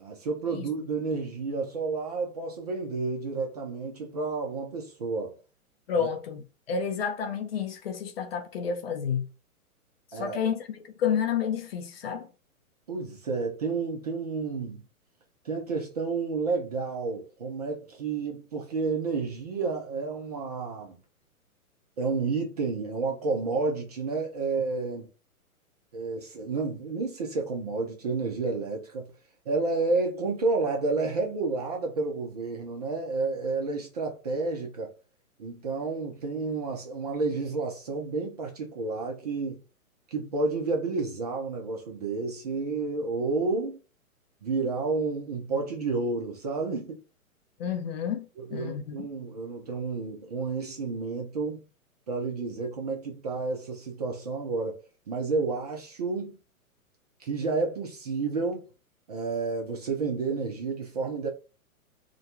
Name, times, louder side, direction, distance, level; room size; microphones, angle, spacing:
voice 1, 0.0-5.4 6.0-6.1 10.1-10.4 12.9-14.8 15.4-21.0 22.0-25.1 25.9-29.1 29.5-34.9 35.4-39.6 40.1-43.8 44.4-47.0 48.4-51.6 52.1-56.4 57.2-58.7 59.1-61.3, right 4 dB, 30° right, 0.4 m, -30 dB
voice 2, 5.9-9.3 10.1-12.3 47.6-48.3 48.5-49.1, left 7 dB, 45° left, 0.5 m, -30 dB
2.2 x 2.1 x 2.8 m
figure-of-eight pair, 120°, 43 cm